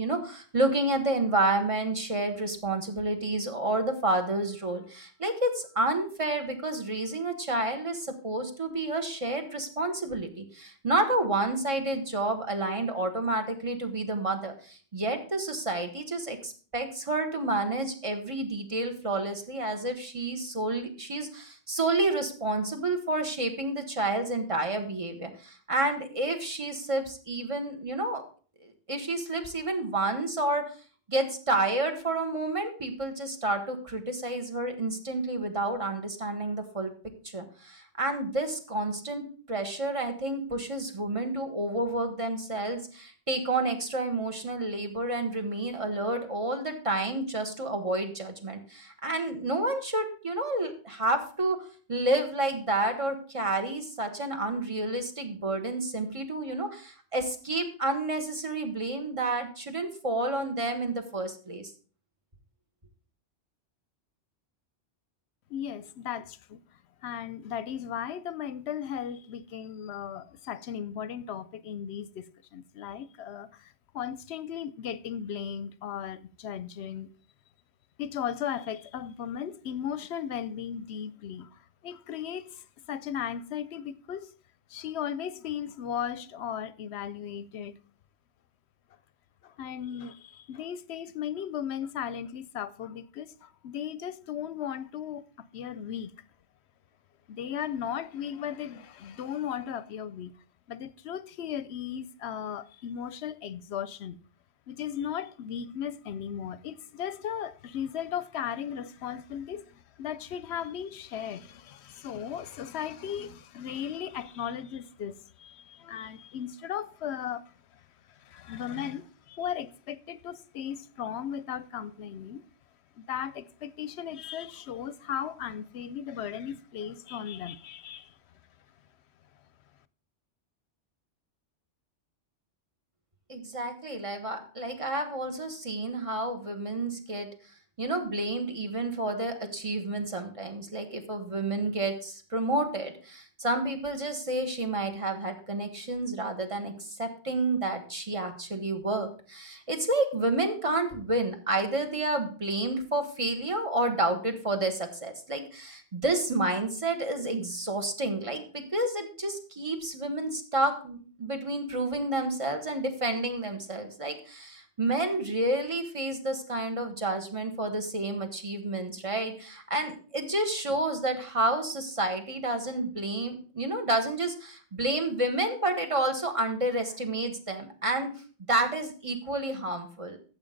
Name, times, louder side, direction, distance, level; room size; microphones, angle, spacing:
voice 1, 0.0-28.2 28.6-30.7 31.1-36.9 37.2-51.6 51.9-61.7 133.3-137.3 137.8-178.1 178.5-180.2, right 2 dB, 30° right, 1.6 m, -30 dB
voice 2, 65.5-66.6 67.0-77.1 78.0-84.3 84.7-87.8 89.4-96.1 97.3-100.4 100.7-104.2 104.7-117.8 118.1-122.4 123.0-128.2, left 9 dB, 70° left, 0.9 m, -36 dB
13.5 x 7.9 x 3.9 m
omnidirectional pair, 1.2 m